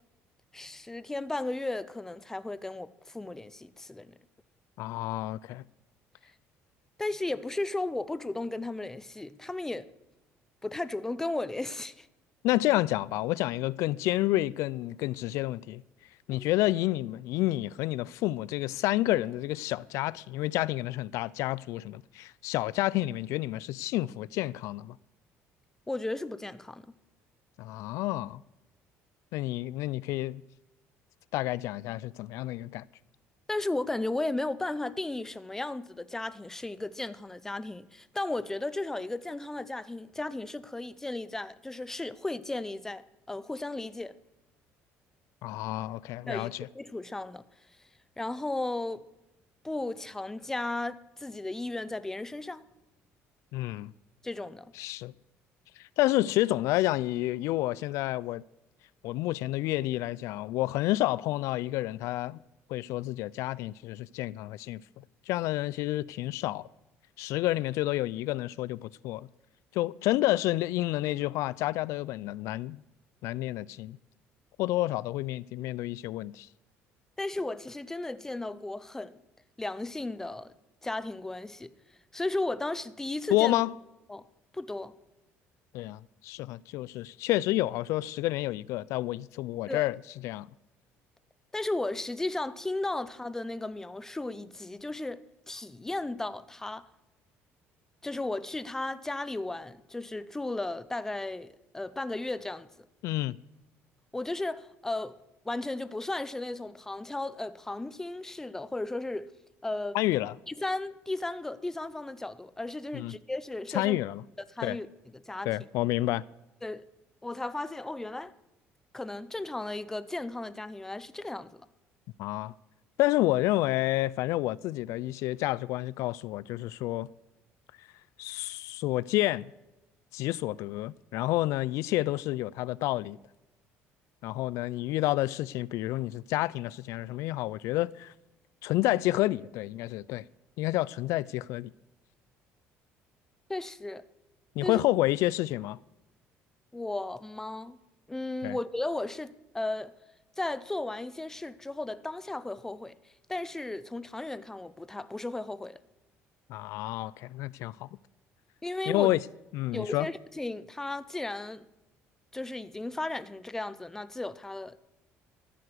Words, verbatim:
十天半个月可能才会跟我父母联系一次的人。啊，OK。但是也不是说我不主动跟他们联系，他们也不太主动跟我联系。那这样讲吧，我讲一个更尖锐、更更直接的问题。你觉得以你们以你和你的父母这个三个人的这个小家庭，因为家庭可能是很大，家族什么的，小家庭里面，你觉得你们是幸福健康的吗？我觉得是不健康的。啊，那你那你可以大概讲一下是怎么样的一个感觉？但是我感觉我也没有办法定义什么样子的家庭是一个健康的家庭，但我觉得至少一个健康的家庭，家庭是可以建立在，就是是会建立在呃互相理解啊，OK，的一了解。个基础上的，然后不强加自己的意愿在别人身上嗯，这种的。是。但是其实总的来讲，以以我现在我我目前的阅历来讲，我很少碰到一个人他会说自己的家庭其实是健康和幸福的，这样的人其实是挺少的，十个人里面最多有一个能说就不错了，就真的是应了那句话，家家都有本难难难念的经，或多或少都会面面对一些问题。但是我其实真的见到过很良性的家庭关系，所以说我当时第一次见到，多吗？哦，不多。对呀，是哈，就是确实有啊，说十个里面有一个，在我我这对。儿是这样。但是我实际上听到他的那个描述，以及就是体验到他，就是我去他家里玩，就是住了大概呃半个月这样子。嗯。我就是呃完全就不算是那种旁敲呃旁听式的，或者说是呃参与了。第三第三个第三方的角度，而是就是直嗯，接是设身处参与了嘛？地的参对。与一个家对，庭。我明白。对，我才发现哦，原来可能正常的一个健康的家庭原来是这个样子的。啊，但是我认为，反正我自己的一些价值观是告诉我，就是说，所见即所得，然后呢，一切都是有它的道理的。然后呢，你遇到的事情，比如说你是家庭的事情还是什么也好，我觉得存在即合理，对，应该是对，应该叫存在即合理。确实。你会后悔一些事情吗？我吗？嗯，我对。觉得我是呃，在做完一些事之后的当下会后悔，但是从长远看，我不太不是会后悔的，啊，OK，那挺好的。因为我因为我以前，嗯，你有些事说。情它既然就是已经发展成这个样子，那自有它的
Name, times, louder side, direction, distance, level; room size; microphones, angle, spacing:
voice 1, 0.5-4.1 7.0-9.9 10.6-12.1 16.3-16.5 25.9-26.8 33.5-44.1 46.3-47.4 48.2-49.1 49.6-52.7 54.2-54.7 77.2-79.2 79.6-80.5 80.8-81.7 82.1-83.5 84.1-84.3 84.5-85.0 89.7-89.8 91.5-96.9 98.0-102.7 104.1-105.2 105.4-109.3 109.6-110.0 110.5-114.0 114.5-114.9 115.1-115.5 116.6-116.8 117.2-118.3 118.9-121.6 143.5-144.0 144.6-144.8 146.7-147.8 148.1-149.9 150.4-153.0 153.3-155.8 158.6-159.2 159.7-161.7 162.3-164.8, left 2 dB, 10° left, 0.6 m, -35 dB
voice 2, 4.8-5.6 12.4-15.8 16.3-25.0 27.6-28.4 29.3-30.4 31.3-32.8 45.4-46.7 53.5-53.9 54.8-55.1 55.8-58.4 59.0-62.4 62.7-64.8 65.3-66.7 67.2-69.3 69.7-72.8 73.2-74.0 74.6-76.5 83.3-83.7 85.7-90.5 103.0-103.4 109.9-110.4 112.9-113.2 113.7-114.2 114.6-114.8 115.5-116.2 122.2-122.5 123.0-127.1 127.8-127.9 128.2-129.5 130.1-133.2 134.2-138.1 138.6-140.2 140.6-141.7 144.6-145.8 148.4-148.6 156.5-157.9 158.9-159.2 159.5-160.1, left 17 dB, 75° left, 0.3 m, -29 dB
13.5 x 9.4 x 6.6 m
cardioid pair, 135°, 5 cm